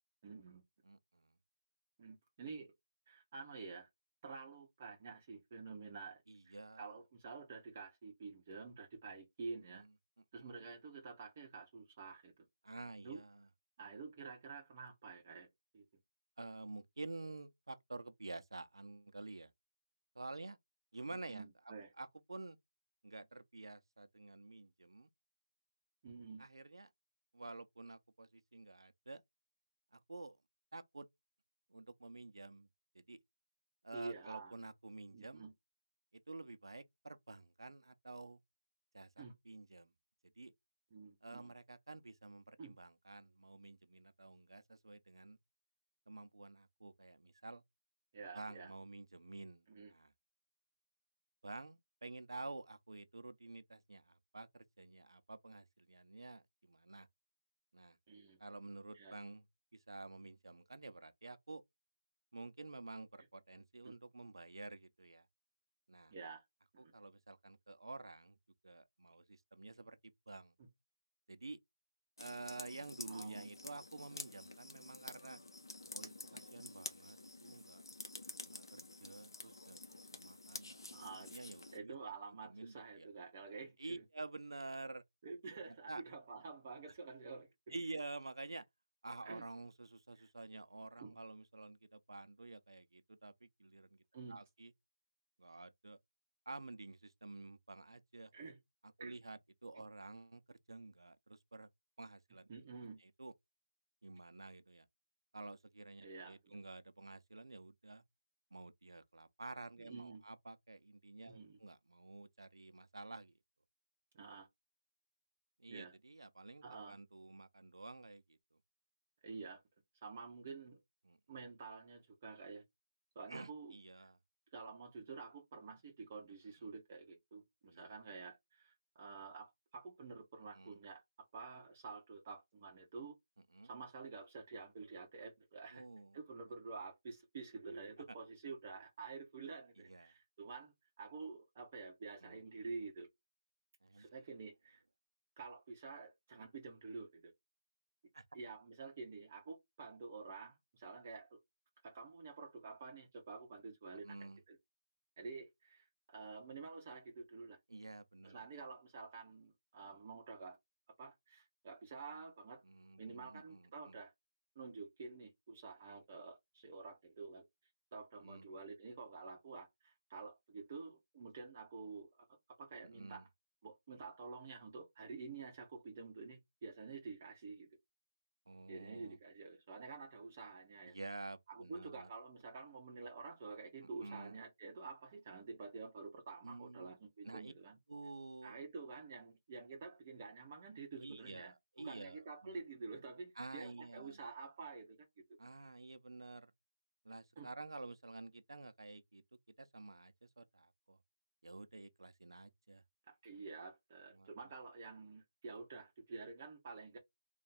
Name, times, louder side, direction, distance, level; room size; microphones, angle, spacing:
voice 1, 0.2-0.6 2.0-2.7 3.1-3.9 4.2-9.8 10.3-12.3 13.0-13.2 13.8-15.5 15.7-15.9 21.3-21.9 26.0-26.4 33.9-34.5 35.1-35.5 39.2-39.3 40.9-41.5 42.6-42.7 48.1-48.7 49.7-49.9 58.1-58.4 58.9-59.1 63.8-63.9 66.1-66.4 66.7-66.9 70.6-70.7 73.1-73.5 80.9-81.3 81.7-84.0 85.2-87.7 89.3-89.5 90.2-90.3 91.0-91.2 94.1-94.4 98.3-98.6 99.0-99.2 99.8-99.9 102.5-103.0 106.0-106.6 109.8-110.2 111.3-111.6 114.1-114.5 115.7-115.9 116.6-117.0 119.2-119.6 120.0-120.8 121.3-122.6 123.1-123.7 124.5-131.0 131.3-133.2 133.6-135.8 136.1-143.1 144.0-144.8 145.4-147.3 148.3-151.4 151.8-154.6 155.2-157.6 158.2-160.6 161.0-162.6 163.0-164.1 164.6-167.4 167.9-172.3 172.6-173.3 173.6-177.7 178.7-180.9 181.5-187.8 188.4-195.1 197.4-197.5 203.1-207.0, right 4 dB, 15° right, 0.6 m, -49 dB
voice 2, 0.8-1.3 6.3-6.9 9.7-9.9 10.4-10.7 12.6-13.4 16.4-19.5 20.2-20.6 20.9-21.4 22.0-22.6 23.0-25.1 26.4-26.9 27.3-29.2 30.1-30.4 30.7-31.1 31.7-32.7 32.9-33.2 33.8-35.5 36.3-38.4 38.9-39.9 40.4-40.5 41.2-45.4 46.1-47.6 48.3-50.1 51.4-57.1 57.7-58.0 58.4-59.4 59.9-61.6 62.3-65.3 65.9-66.1 66.8-68.4 68.6-70.0 70.3-70.5 71.3-71.6 72.2-75.4 75.9-77.8 78.5-79.8 80.1-81.9 82.4-83.1 83.8-85.0 85.9-86.0 87.7-88.6 89.0-94.0 94.3-94.7 95.4-96.0 96.5-98.3 98.8-101.7 102.0-102.5 103.2-103.3 104.0-104.8 105.3-108.0 108.5-113.3 115.6-118.4 121.1-121.2 123.3-124.2 127.7-127.9 130.6-130.7 133.5-133.7 135.7-136.2 139.8-140.1 142.2-142.4 143.8-144.0 148.1-148.2 154.0-154.4 157.7-158.5 162.6-164.0 168.2-168.5 172.9-173.2 178.5-179.2 180.9-182.1 184.0-184.4 186.4-186.9 187.2-187.5 187.9-188.6 191.0-192.6 193.4-194.2 195.4-196.5 197.0-199.2 199.6-201.0 201.4-202.8 204.1-204.3, right 2 dB, 80° right, 0.6 m, -50 dB
sound 1, 72.2-81.8, left 2 dB, 70° left, 1.1 m, -50 dB
3.4 x 2.4 x 4.1 m
figure-of-eight pair, 180°, 2 cm